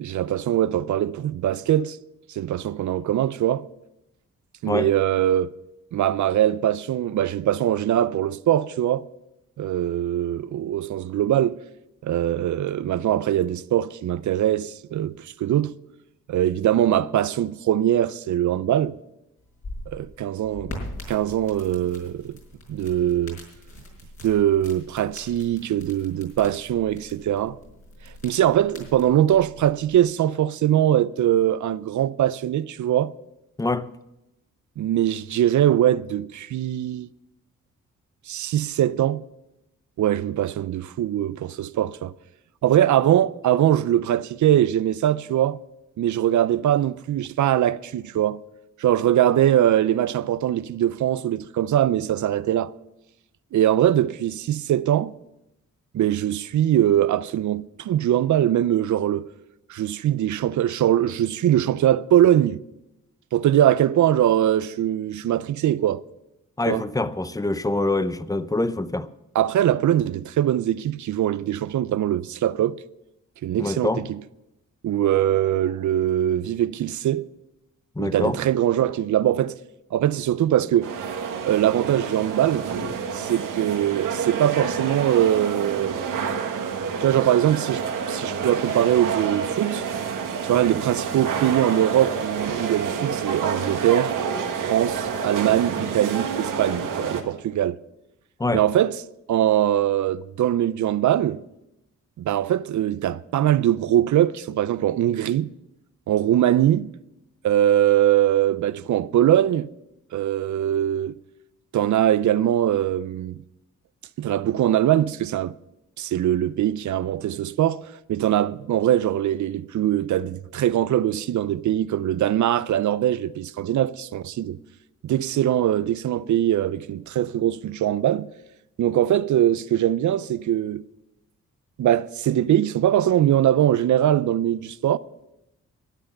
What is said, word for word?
J'ai la passion, ouais, t'en parlais pour le basket. C'est une passion qu'on a en commun, tu vois. Ouais. Mais euh, ma, ma réelle passion, bah, j'ai une passion en général pour le sport, tu vois, euh, au, au sens global. Euh, maintenant, après, il y a des sports qui m'intéressent euh, plus que d'autres. Euh, évidemment, ma passion première, c'est le handball. Euh, quinze ans, quinze ans euh, de, de pratique, de, de passion, et cetera. Même si, en fait, pendant longtemps, je pratiquais sans forcément être euh, un grand passionné, tu vois. Ouais. Mais je dirais, ouais, depuis six sept ans, ouais, je me passionne de fou euh, pour ce sport, tu vois. En vrai, avant, avant, je le pratiquais et j'aimais ça, tu vois, mais je regardais pas non plus, j'étais pas à l'actu, tu vois. Genre, je regardais euh, les matchs importants de l'équipe de France ou des trucs comme ça, mais ça s'arrêtait là. Et en vrai, depuis six sept ans, ben, je suis euh, absolument tout du handball, même euh, genre, le, je suis des championnats, genre, je suis le championnat de Pologne, pour te dire à quel point, genre, euh, je, suis- je suis matrixé, quoi. Tu Ah, il faut le vois. faire pour suivre le, champ- le championnat de Pologne, il faut le faire. Après, la Pologne, il y a des très bonnes équipes qui jouent en Ligue des Champions, notamment le Wisła Płock, qui est une excellente D'accord. équipe, ou euh, le Vive Kielce. Tu as des D'accord. très grands joueurs qui vivent là-bas. En fait, en fait, c'est surtout parce que euh, l'avantage du handball, c'est que c'est pas forcément. euh, Tu vois, genre par exemple, si je, si je dois comparer au au foot, tu vois, les principaux pays en Europe où où il y a du foot, c'est Angleterre, France, Allemagne, Italie, Espagne, et Portugal. Mais Ouais. en fait, en- dans le milieu du handball, bah en fait, tu as pas mal de gros clubs qui sont par exemple en Hongrie, en Roumanie, euh, bah, du coup en Pologne. Euh, t'en as également, euh, t'en as beaucoup en Allemagne, parce que c'est un- c'est le, le pays qui a inventé ce sport. Mais t'en as en vrai, genre les, les, les plus, t'as des très grands clubs aussi dans des pays comme le Danemark, la Norvège, les pays scandinaves, qui sont aussi de- d'excellents, euh, d'excellents pays euh, avec une très très grosse culture handball. Donc en fait, euh, ce que j'aime bien, c'est que bah, c'est des pays qui sont pas forcément mis en avant en général dans le milieu du sport,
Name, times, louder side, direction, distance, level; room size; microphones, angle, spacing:
voice 1, 0.0-2.0 2.3-3.7 4.6-5.5 5.9-9.1 9.6-11.6 12.0-15.7 16.3-19.0 19.9-20.7 21.1-22.4 22.7-23.4 24.2-27.6 28.2-33.1 34.8-37.1 38.3-39.2 40.0-42.1 42.6-45.6 46.0-48.4 48.8-52.7 53.5-55.1 55.9-59.3 59.7-62.6 63.3-66.0 66.7-66.8 69.3-72.8 73.4-74.2 74.8-77.3 78.0-79.6 79.9-80.9 81.4-82.7 83.1-86.0 87.0-89.8 90.4-94.1 94.6-97.8 98.5-99.0 99.3-101.4 102.2-105.5 106.1-106.9 107.4-109.7 110.1-111.2 111.7-113.4 114.2-115.5 116.0-124.6 125.0-128.3 128.8-130.8 131.8-135.0, right 11 dB, 70° right, 0.5 m, -22 dB
sound 1, 19.4-30.0, left 1 dB, 55° left, 5.3 m, -42 dB
voice 2, 66.6-69.1 73.6-74.0 78.0-78.4 98.4-98.6, left 2 dB, 10° left, 0.6 m, -25 dB
sound 2, 80.8-97.2, right 6 dB, 85° right, 1.5 m, -28 dB
12.5 x 9.6 x 6.6 m
cardioid pair, 80°, 31 cm